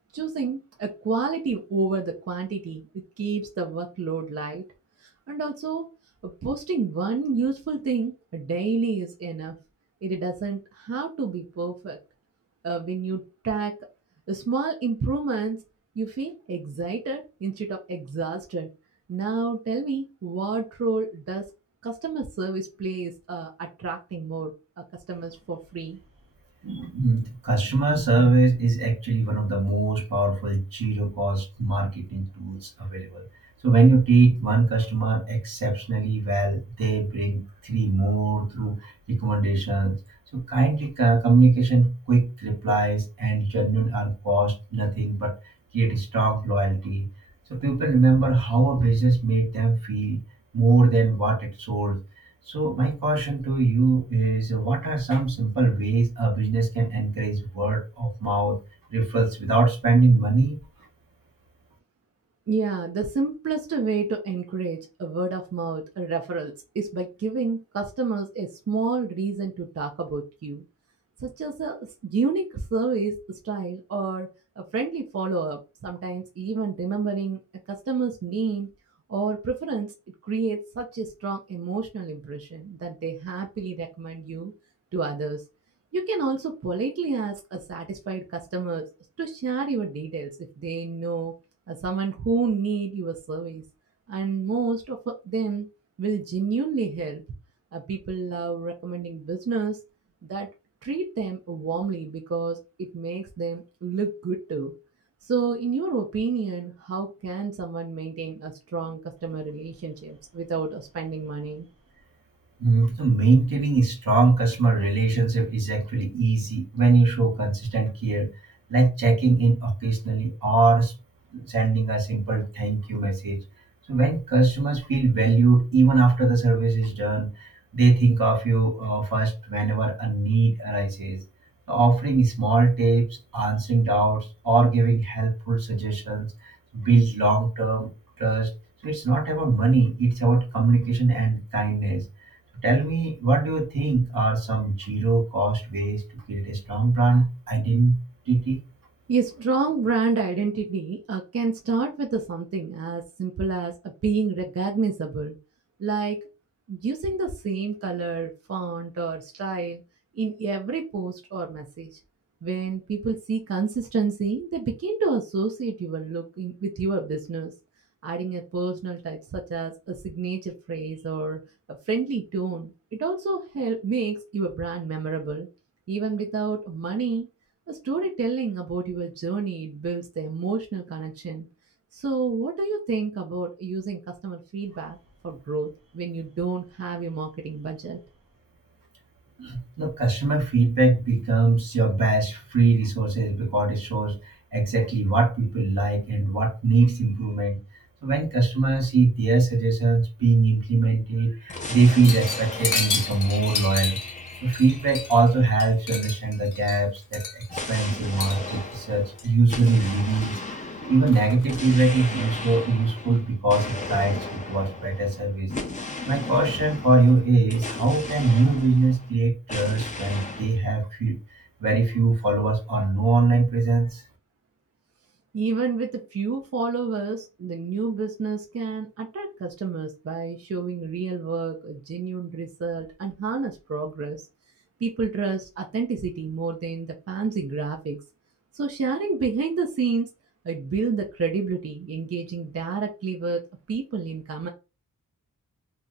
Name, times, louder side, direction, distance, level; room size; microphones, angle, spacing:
voice 1, 0.1-4.7 5.0-5.9 6.2-9.6 10.0-12.0 12.6-13.8 14.3-15.6 16.0-18.7 19.1-21.5 21.8-26.0 62.5-70.6 71.2-74.3 74.6-77.4 77.7-78.7 79.1-79.9 80.2-84.5 84.9-85.4 85.9-88.9 89.2-91.3 91.7-93.6 94.1-95.7 96.0-97.2 97.7-99.8 100.3-100.5 100.8-104.7 105.2-111.7 149.1-155.4 155.8-156.2 156.7-159.8 160.2-162.0 162.4-167.5 168.0-171.4 171.7-175.5 175.9-177.3 177.7-181.5 181.9-185.0 185.2-188.0 225.3-234.2 234.8-238.0 238.5-240.1 240.4-243.4 243.7-244.5, right 4 dB, 45° right, 0.5 m, -29 dB
voice 2, 26.6-33.2 33.6-40.0 40.3-45.3 45.7-47.1 47.5-50.2 50.5-52.0 52.5-58.6 58.9-60.6 112.6-118.3 118.7-120.9 121.3-123.4 123.9-131.2 131.7-133.1 133.3-138.5 138.8-142.0 142.6-148.0 148.3-148.6 189.4-197.6 198.0-204.0 204.4-215.5 216.0-221.2 221.6-224.0, right 3 dB, 75° right, 1.1 m, -22 dB
sound 1, 201.5-206.2 207.5-219.1 219.5-220.6, left 2 dB, 20° left, 0.7 m, -36 dB
sound 2, 202.0-205.3 205.6-207.7 208.2-208.8 209.2-209.7 210.1-210.6 211.1-211.6, left 5 dB, 65° left, 0.8 m, -31 dB
2.7 x 2.0 x 3.6 m
wide cardioid pair, 75°, 33 cm